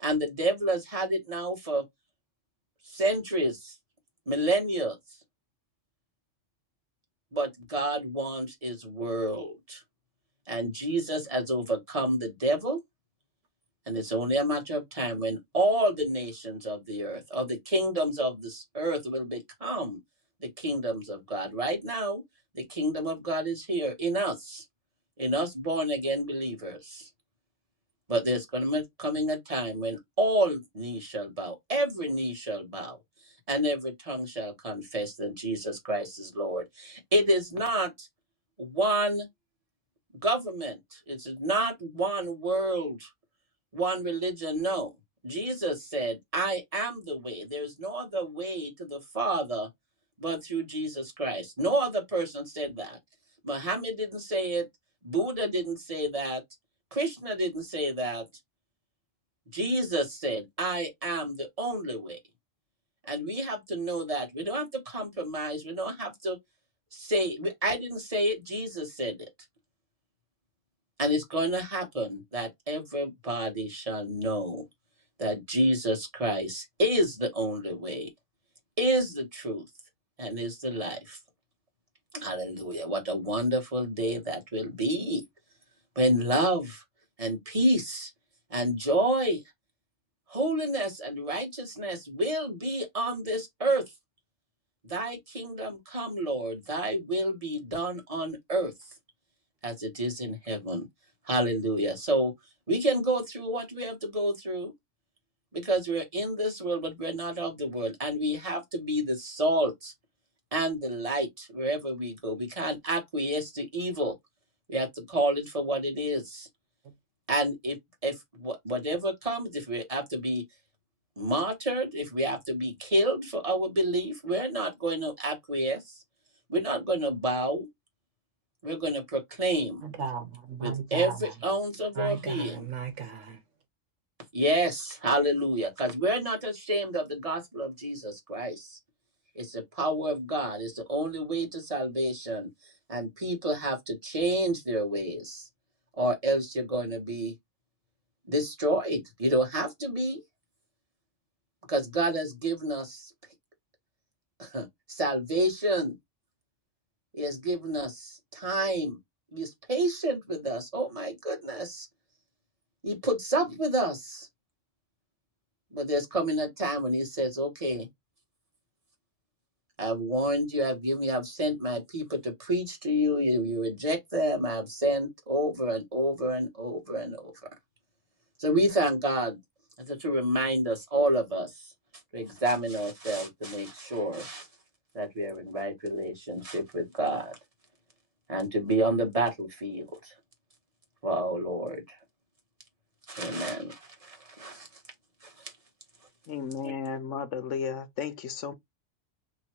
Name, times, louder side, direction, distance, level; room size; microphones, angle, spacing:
voice 1, 0.0-1.8 2.9-3.7 4.3-5.0 7.3-9.8 10.5-12.8 13.9-20.0 20.4-22.2 22.5-24.6 25.2-27.1 28.1-33.0 33.5-38.1 38.6-39.3 40.2-43.1 43.7-44.9 45.2-49.7 50.2-53.0 53.4-54.7 55.0-56.4 56.9-58.2 59.5-62.2 63.0-66.4 66.9-69.2 71.0-74.6 75.2-78.1 78.8-79.6 80.2-81.2 82.1-85.2 85.9-86.8 87.2-88.1 88.5-89.4 90.3-93.8 94.9-98.7 99.6-100.9 101.2-102.3 102.7-104.7 105.5-109.9 110.5-114.1 114.7-116.5 117.3-117.8 118.0-120.4 121.2-125.8 126.5-127.7 128.6-129.8 130.6-132.6 134.3-138.8 139.3-142.5 142.9-145.5 146.0-147.3 148.3-150.2 151.7-153.1 154.4-155.9 157.1-159.0 159.3-161.9 162.8-164.3 165.7-167.9 169.8-177.3 178.4-179.4 179.8-181.5 182.1-184.5 184.9-187.3 188.3-190.1 191.0-192.0 193.1-194.7 195.2-195.5 196.6-197.0, right 1 dB, 30° right, 1.4 m, -29 dB
voice 2, 129.8-131.3 131.9-133.4, right 7 dB, 75° right, 1.2 m, -35 dB
voice 3, 196.3-198.5, left 7 dB, 75° left, 1.1 m, -34 dB
3.1 x 3.0 x 4.4 m
omnidirectional pair, 1.3 m